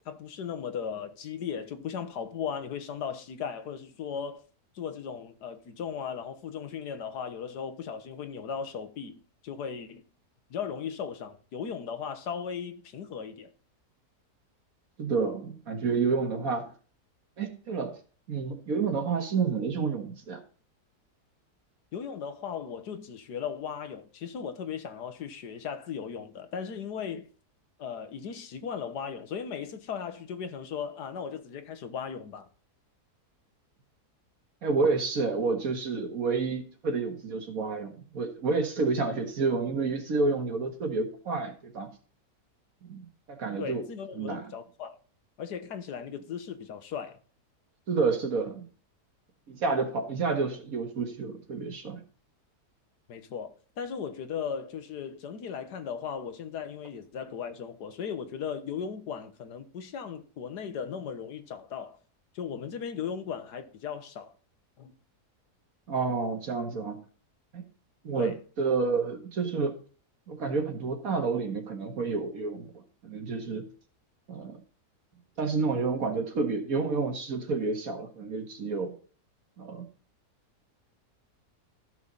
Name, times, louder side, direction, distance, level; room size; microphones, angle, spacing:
voice 1, 0.1-4.4 4.8-10.0 10.5-13.5 21.9-27.3 27.8-32.5 43.6-45.0 45.4-47.2 53.1-62.0 62.3-64.3 64.8-64.9 68.1-68.4, left 7 dB, 90° left, 1.7 m, -37 dB
voice 2, 15.0-16.6 17.4-17.9 18.3-20.4 34.6-41.9 42.8-43.8 44.1-44.5 47.9-48.6 49.5-52.0 65.9-67.0 67.5-67.6 68.0-69.8 70.3-72.7 73.0-73.7 74.3-74.6 75.4-78.9 79.6-79.9, right 4 dB, 60° right, 2.0 m, -29 dB
13.5 x 6.2 x 4.0 m
omnidirectional pair, 1.7 m